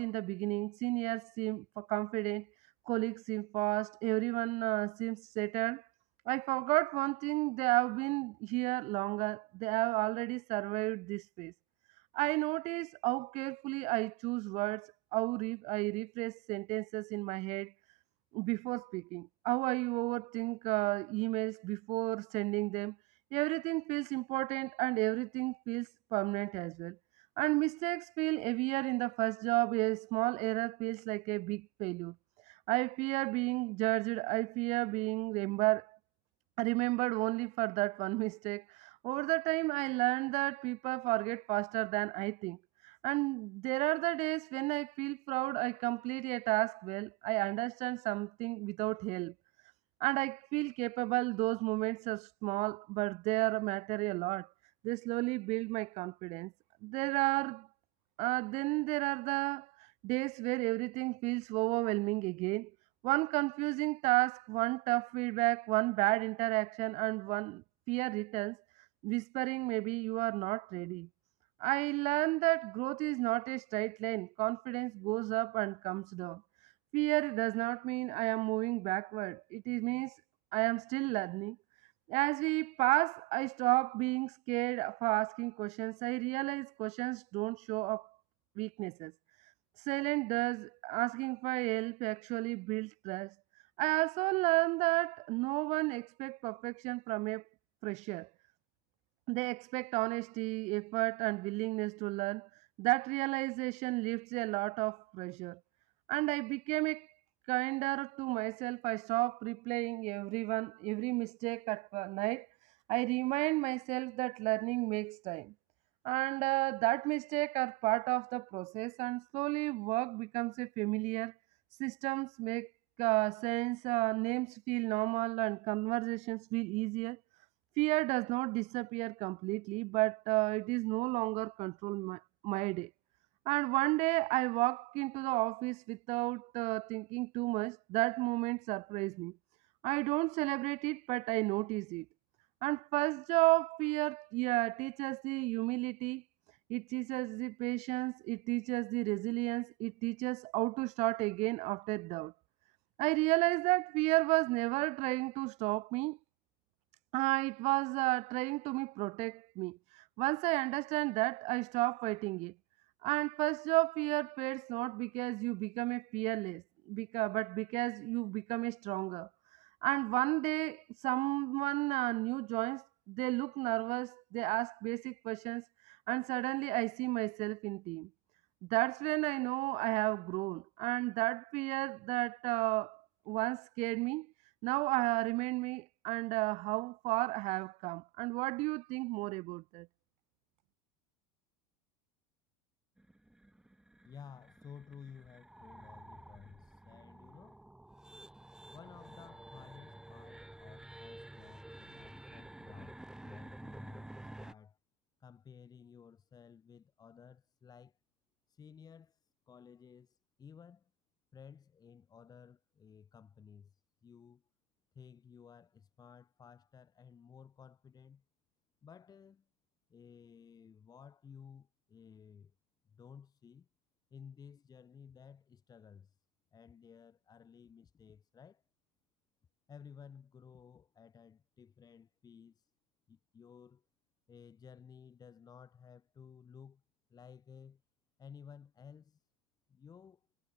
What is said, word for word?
in the beginning. Seniors seem f- confident, colleagues seem fast, everyone uh, seems settled. I forgot one thing, they have been here longer, they have already survived this phase. I notice how carefully I choose words, how re- I rephrase sentences in my head before speaking, how I overthink uh, emails before sending them. Everything feels important and everything feels permanent as well. And mistakes feel heavier in the first job. A small error feels like a big failure. I fear being judged. I fear being remembered remembered only for that one mistake. Over the time, I learned that people forget faster than I think. And there are the days when I feel proud, I complete a task well, I understand something without help, and I feel capable. Those moments are small, but they are matter a lot. They slowly build my confidence. There are uh, then there are the days where everything feels overwhelming again. One confusing task, one tough feedback, one bad interaction, and one fear returns, whispering maybe you are not ready. I learned that growth is not a straight line. Confidence goes up and comes down. Fear does not mean I am moving backward. It is- means I am still learning. As we pass, I stop being scared for asking questions. I realize questions don't show up weaknesses. Silent does. Asking for help actually builds trust. I also learned that no one expects perfection from a fresher. They expect honesty, effort, and willingness to learn. That realization lifts a lot of pressure. And I became a kinder to myself. I stopped replaying everyone, every mistake at night. I remind myself that learning makes time. And uh, that mistake are part of the process. And slowly work becomes a familiar. Systems make uh, sense. Uh, names feel normal, and conversations feel easier. Fear does not disappear completely, but uh, it is no longer control my, my day. And one day I walked into the office without uh, thinking too much. That moment surprised me. I don't celebrate it, but I notice it. And first job fear, yeah, teaches the humility, it teaches the patience, it teaches the resilience, it teaches how to start again after doubt. I realized that fear was never trying to stop me, uh, it was uh, trying to me protect me. Once I understand that, I stop fighting it. And first job fear fades not because you become a fearless, beca- but because you become a stronger. And one day, someone uh, new joins. They look nervous. They ask basic questions, and suddenly I see myself in team. That's when I know I have grown. And that fear that uh, once scared me now uh, remind me and uh, how far I have come. And what do you think more about that? Yeah, so true. You had told all the points, and you know, one of the hardest part of first job is accept that when you start comparing yourself with others like seniors, colleges, even friends in other uh, companies. You think you are smart, faster, and more confident, but uh, eh, what you eh, don't see in this journey that struggles and their early mistakes, right? Everyone grow at a different pace. Y- your eh, journey does not have to look like eh, anyone else. You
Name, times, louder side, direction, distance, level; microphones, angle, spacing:
voice 1, 0.0-2.5 2.9-5.9 6.3-11.5 12.1-17.7 18.3-22.9 23.3-27.0 27.4-32.1 32.4-36.0 36.6-42.6 42.8-49.3 50.0-54.5 54.8-56.5 56.8-57.7 58.2-62.7 63.0-67.6 67.9-68.6 69.0-71.1 71.6-80.2 80.5-81.6 82.1-88.1 88.6-89.1 89.4-89.5 89.8-93.3 93.8-97.4 97.8-98.3 99.3-102.5 102.8-105.6 106.1-107.1 107.5-112.5 112.9-115.5 116.0-121.3 121.8-122.7 123.0-127.2 127.8-132.9 133.5-139.3 139.8-142.0 142.6-146.2 146.7-152.3 153.0-156.2 157.1-162.5 163.0-166.6 166.9-169.3 169.8-178.1 178.7-183.0 183.3-184.3 184.6-189.9, right 23 dB, 50° right, 0.4 m, -32 dB
sound 1, 193.0-204.5, right 1 dB, 5° right, 1.1 m, -51 dB
voice 2, 194.1-197.6 198.7-204.8 205.2-208.0 208.5-209.2 209.5-210.9 211.3-214.4 214.9-218.2 218.8-219.4 219.9-222.5 222.8-223.7 224.1-226.1 226.5-228.6 229.7-232.7 233.1-233.8 234.3-236.8 237.1-237.8 238.2-239.2 239.7-240.3, left 7 dB, 25° left, 6.0 m, -55 dB
supercardioid pair, 115°, 15 cm